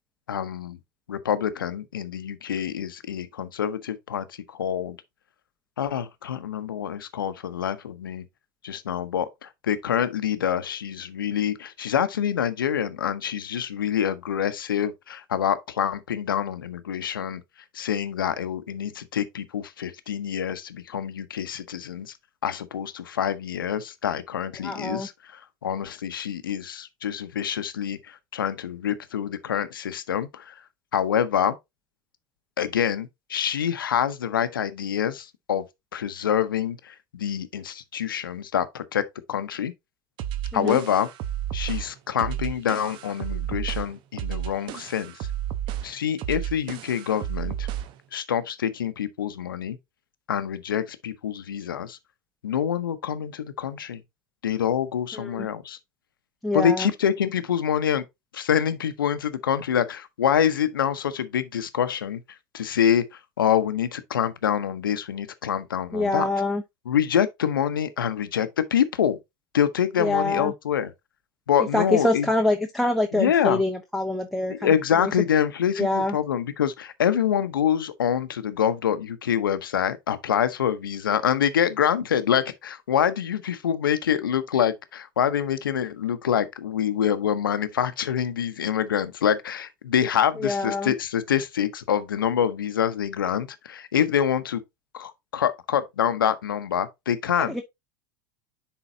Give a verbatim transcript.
um, Republican in the U K is a conservative party called, ah, I can't remember what it's called for the life of me just now, but the current leader, she's really, she's actually Nigerian, and she's just really aggressive about clamping down on immigration, saying that it, will, it needs to take people fifteen years to become U K citizens as opposed to five years that it currently Wow. is. Honestly, she is just viciously trying to rip through the current system. However, again, she has the right ideas of preserving the institutions that protect the country. Mm-hmm. However, she's clamping down on immigration in the wrong sense. See, if the U K government stops taking people's money and rejects people's visas, no one will come into the country. They'd all go somewhere Mm. else. But they Yeah. keep taking people's money and sending people into the country. Like, why is it now such a big discussion to say, oh, we need to clamp down on this, we need to clamp down on that? Yeah. Reject the money and reject the people. They'll take their money Yeah. elsewhere. But Exactly. no, So it's it, kind of like it's kind of like they're yeah, inflating a problem that they're kind of exactly. They're inflating the yeah. problem because everyone goes on to the gov dot U K website, applies for a visa, and they get granted. Like, why do you people make it look like, why are they making it look like we, we're, we're manufacturing these immigrants? Like, they have the Yeah. stati- statistics of the number of visas they grant. If they want to cu- cut cut down that number, they can.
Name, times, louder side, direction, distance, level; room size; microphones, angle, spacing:
voice 1, 0.3-0.8 1.1-5.0 5.8-8.2 8.6-17.4 17.7-22.1 22.4-30.6 30.9-31.5 32.6-35.6 35.9-39.0 39.3-39.7 40.5-41.1 41.5-45.3 45.8-47.7 48.1-49.8 50.3-52.0 52.4-54.0 54.4-55.8 56.5-58.0 58.3-66.3 66.9-69.2 69.5-70.9 71.5-72.3 73.1-73.6 74.5-94.6 94.9-97.5, left 9 dB, 85° left, 0.8 m, -26 dB
voice 2, 24.6-25.1 40.5-40.8 55.1-55.5 56.4-56.9 65.9-66.6 70.0-70.5 71.7-74.7 75.0-75.1 75.8-76.2 90.4-90.9 97.4-97.6, left 2 dB, ahead, 0.9 m, -25 dB
sound 1, 40.2-48.0, right 11 dB, 50° right, 0.8 m, -32 dB
10.0 x 3.9 x 2.7 m
hypercardioid pair, 95°, 11 cm